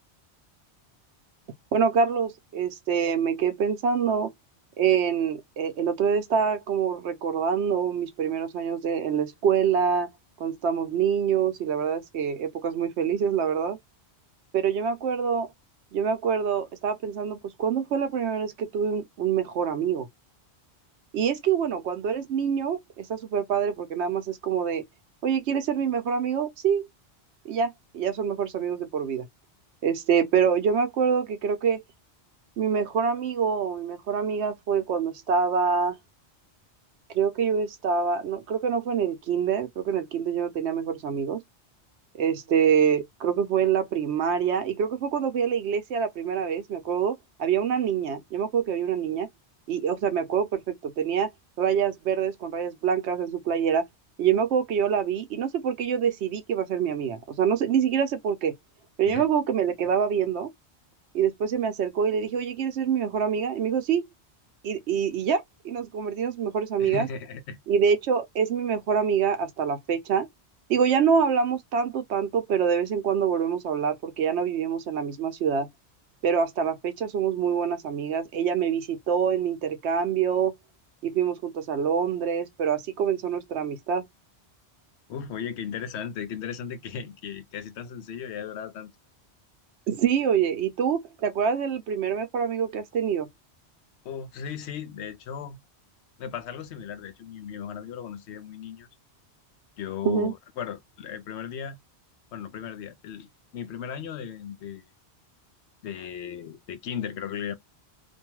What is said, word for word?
Bueno, Carlos, este, me quedé pensando en, eh, el otro día estaba como recordando mis primeros años de, en la escuela, cuando estábamos niños, y la verdad es que épocas muy felices, la verdad. Pero yo me acuerdo, yo me acuerdo, estaba pensando, pues, ¿cuándo fue la primera vez que tuve un, un mejor amigo? Y es que, bueno, cuando eres niño, está súper padre porque nada más es como de, oye, ¿quieres ser mi mejor amigo? Sí, y ya, y ya son mejores amigos de por vida. Este, pero yo me acuerdo que creo que mi mejor amigo o mi mejor amiga fue cuando estaba, creo que yo estaba, no, creo que no fue en el kinder, creo que en el kinder yo no tenía mejores amigos. Este, creo que fue en la primaria y creo que fue cuando fui a la iglesia la primera vez, me acuerdo, había una niña, yo me acuerdo que había una niña y, o sea, me acuerdo perfecto, tenía rayas verdes con rayas blancas en su playera y yo me acuerdo que yo la vi y no sé por qué yo decidí que iba a ser mi amiga, o sea, no sé, ni siquiera sé por qué, pero yo me acuerdo que me le quedaba viendo y después se me acercó y le dije, oye, ¿quieres ser mi mejor amiga? Y me dijo, sí, y, y, y ya, y nos convertimos en mejores amigas. Y de hecho es mi mejor amiga hasta la fecha. Digo, ya no hablamos tanto, tanto, pero de vez en cuando volvemos a hablar porque ya no vivimos en la misma ciudad. Pero hasta la fecha somos muy buenas amigas. Ella me visitó en mi intercambio y fuimos juntas a Londres, pero así comenzó nuestra amistad. Uf, oye, qué interesante, qué interesante que, que, que así tan sencillo y haya durado tanto. Sí, oye, ¿y tú te acuerdas del primer mejor amigo que has tenido? Uf, sí, sí, de hecho, me pasa algo similar. De hecho, mi, mi mejor amigo lo conocí de muy niños. Ujú, Yo recuerdo el primer día, bueno, no primer día, el, mi primer año de, de, de, de kinder, creo que le llaman.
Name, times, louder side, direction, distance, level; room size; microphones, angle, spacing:
voice 1, 1.7-4.3 4.8-10.1 10.4-13.8 14.5-15.5 15.9-20.1 21.1-24.8 25.2-26.9 27.4-29.3 29.8-31.8 32.6-36.0 37.1-41.4 42.2-49.3 49.7-51.3 51.6-53.8 54.2-58.5 59.0-60.5 61.1-64.0 64.6-67.1 67.7-70.3 70.7-75.7 76.2-80.5 81.0-84.0 89.9-93.3 100.0-100.3, right 7 dB, 85° right, 0.9 m, -25 dB
voice 2, 66.8-67.6 85.1-88.9 94.0-95.6 96.2-98.9 99.8-101.8 102.3-104.8 105.8-107.5, left 7 dB, 80° left, 0.9 m, -36 dB
2.6 x 2.3 x 2.9 m
omnidirectional pair, 1.1 m